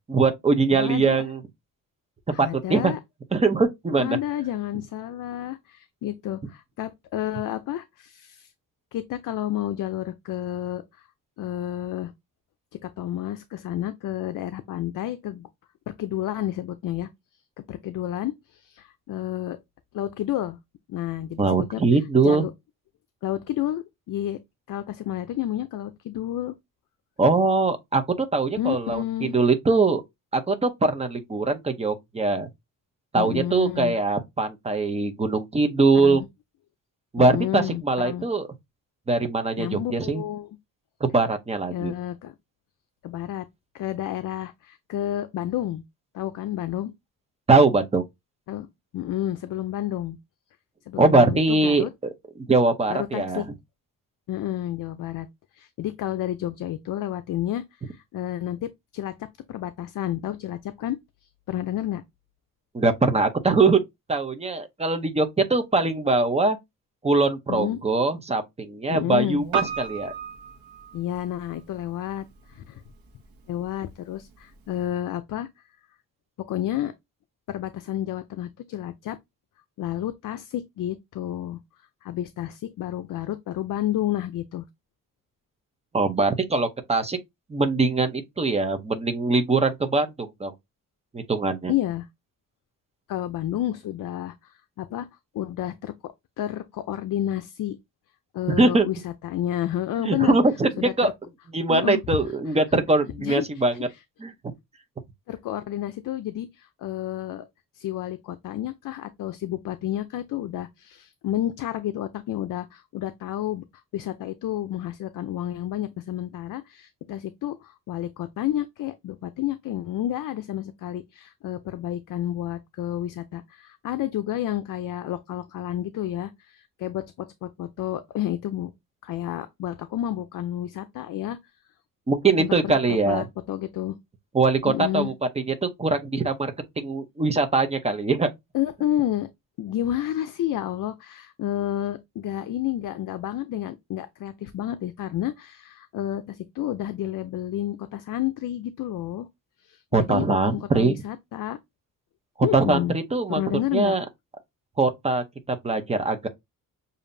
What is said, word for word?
Buat uji Nggak nyali ada. yang sepatutnya Ada, gimana? ada, jangan salah gitu. Tap, eh, apa? Kita kalau mau jalur ke eh, Cikatomas ke sana ke daerah pantai ke Perkidulan disebutnya ya. Ke Perkidulan eh, Laut Kidul. Nah, jadi Laut disebutnya Kidul. jalur Laut Kidul. Iya, kalau Tasikmalaya itu nyambungnya ke Laut Kidul. Oh, aku tuh taunya kalau Laut Mm-mm. Kidul itu aku tuh pernah liburan ke Jogja. Taunya tuh Mm-mm. kayak pantai Gunung Kidul. Ah, Berarti mm-mm. Tasikmalaya itu Kalau dari mananya Jogja sih? nyambung Ke baratnya lagi. eh, ke, ke barat, ke daerah ke Bandung. Tahu kan Bandung? Tahu Bandung. Tahu? Mm-mm, sebelum Bandung. Oh, Sebelum Bandung berarti itu Garut, eh, Jawa baru Barat ya. Tasik. Mm-mm, Jawa Barat. Jadi kalau dari Jogja itu lewatinnya eh, nanti Cilacap tuh perbatasan. Tahu Cilacap kan? Pernah dengar nggak? Nggak pernah aku tahu. Taunya kalau di Jogja tuh paling bawah Kulon Mm, Progo, sampingnya mm-mm. Banyumas kali ya. Iya, nah itu lewat, lewat terus eh, apa? Pokoknya perbatasan Jawa Tengah tuh Cilacap, lalu Tasik gitu. Habis Tasik baru Garut, baru Bandung nah gitu. Oh, berarti kalau ke Tasik mendingan itu ya, mending liburan ke Bandung dong, hitungannya. Iya, kalau Bandung sudah apa? Udah terko terkoordinasi eh, wisatanya. Heeh, bener, Maksudnya sudah ter kok gimana heeh, itu nggak terkoordinasi banget? terkoordinasi tuh jadi eh, si wali kotanya kah atau si bupatinya kah itu udah mencar gitu otaknya udah udah tahu wisata itu menghasilkan uang yang banyak. Nah, sementara di Tasik tuh wali kotanya kayak bupatinya kayak enggak ada sama sekali eh, perbaikan buat ke wisata. Ada juga yang kayak lokal-lokalan gitu ya, kayak buat spot-spot foto. Eh, itu mu- kayak buat aku mah bukan wisata ya, Mungkin itu kali ya. tempat-tempat foto gitu. Wali kota atau Mm-mm. bupatinya tuh kurang bisa marketing wisatanya kali ya. Eh-eh. Gimana sih ya Allah, Eh, nggak ini nggak nggak banget deh nggak nggak kreatif banget deh karena eh, Tasik itu udah dilabelin kota santri gitu loh, jadi Kota bukan kota santri. wisata. Kota Mm-mm. santri itu Pernah denger maksudnya nggak? kota kita belajar agama.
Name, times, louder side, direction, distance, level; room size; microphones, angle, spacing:
voice 1, 0.1-1.4 2.4-2.9 3.3-4.2 21.4-22.4 27.2-30.0 30.3-32.5 33.1-36.2 37.1-38.5 39.1-40.2 41.0-41.9 47.5-48.1 51.0-53.4 62.7-63.8 64.1-66.6 67.0-70.1 85.9-87.2 87.5-90.5 91.1-91.7 98.5-98.9 100.0-100.7 101.0-101.1 101.5-103.9 104.2-104.3 132.1-133.2 134.3-135.1 135.5-138.3 149.9-151.0 152.5-153.4 153.7-154.0 154.8-156.3, right 3 dB, 20° right, 0.7 m, -22 dB
voice 2, 0.7-1.2 2.3-3.0 4.0-8.5 8.9-11.1 11.4-12.1 12.8-15.5 15.9-17.1 17.7-19.6 19.9-20.6 20.9-21.8 22.2-22.5 23.2-24.4 24.7-26.5 28.6-29.4 33.1-34.0 35.9-36.3 37.2-38.3 39.6-40.5 41.7-42.3 43.0-43.5 43.7-45.8 46.1-46.9 48.5-48.7 48.9-50.2 50.9-51.9 52.9-53.5 54.3-55.3 55.5-61.0 61.5-62.0 67.5-67.8 68.9-69.5 70.9-72.8 73.5-75.5 76.4-76.9 77.5-79.2 79.8-81.6 82.0-84.7 91.7-92.1 93.1-95.1 95.3-97.8 98.3-100.4 100.8-100.9 101.7-102.0 103.2-104.0 105.3-107.5 107.7-113.6 113.9-128.7 129.0-131.4 132.4-134.0 134.6-135.1 138.5-139.3 139.6-149.3 149.6-151.6 152.4-152.9 153.3-154.0, left 12 dB, 65° left, 0.5 m, -30 dB
Piano, 69.5-71.6 71.8-71.9, right 7 dB, 75° right, 1.2 m, -32 dB
7.0 x 2.7 x 2.6 m
wide cardioid pair, 180°, 35 cm